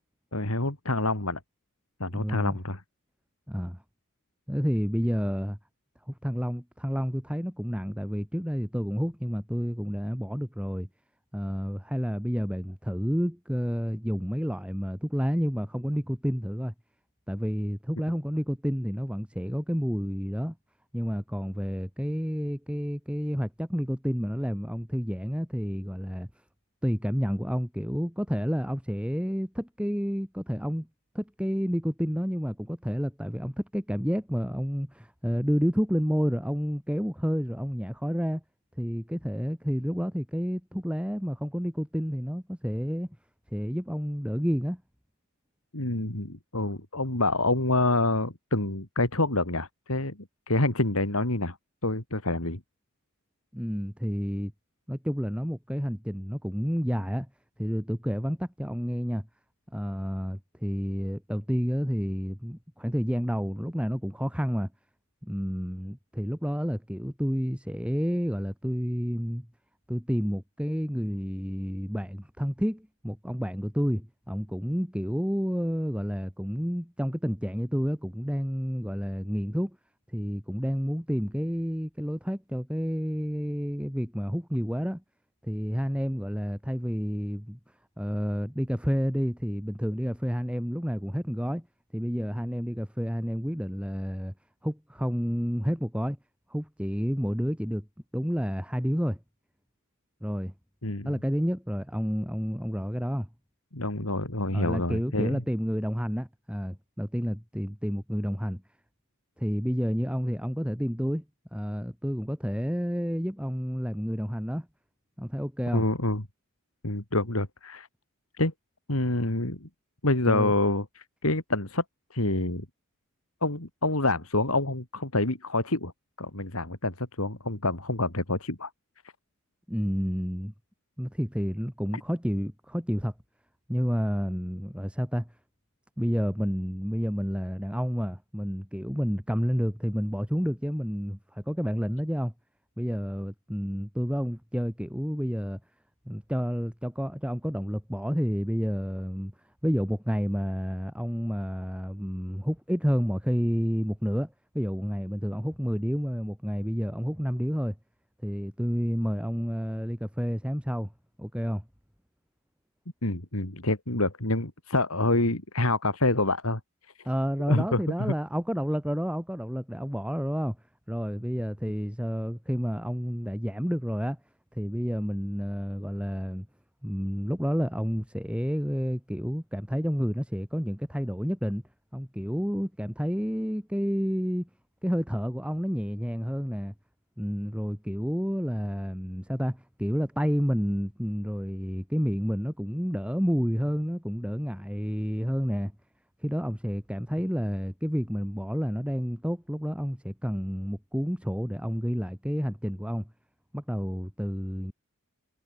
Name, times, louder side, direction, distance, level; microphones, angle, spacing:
voice 1, 0.3-1.4 2.0-2.8 45.7-50.2 50.5-51.6 51.8-52.6 100.8-101.1 103.7-105.4 115.7-116.2 116.8-117.9 118.4-118.5 118.9-119.7 120.0-121.8 122.1-122.7 123.4-125.9 126.2-128.7 163.0-166.6 167.5-168.1, left 2 dB, 75° left, 3.7 m, -27 dB
voice 2, 2.1-2.6 3.5-3.8 4.5-5.6 6.2-10.9 11.3-16.7 17.3-20.5 20.9-26.3 26.8-30.9 31.1-38.4 38.8-43.1 43.5-44.8 53.5-54.5 54.9-57.3 57.6-59.3 59.7-64.7 65.2-69.5 69.9-79.8 80.1-85.0 85.4-87.6 88.0-91.7 91.9-94.3 94.6-96.2 96.5-97.9 98.1-99.2 100.2-100.5 101.0-103.3 104.5-108.6 109.4-111.2 111.5-114.7 115.2-115.9 120.3-120.5 129.7-130.5 131.0-133.1 133.7-135.3 136.0-142.3 142.8-145.6 146.0-149.3 149.6-157.7 158.2-160.9 161.2-161.6 167.0-170.6 170.9-174.2 174.5-176.5 176.8-181.6 181.9-184.5 184.8-186.7 187.2-195.7 196.2-203.1 203.5-204.7, equal, 5° right, 6.9 m, -30 dB
head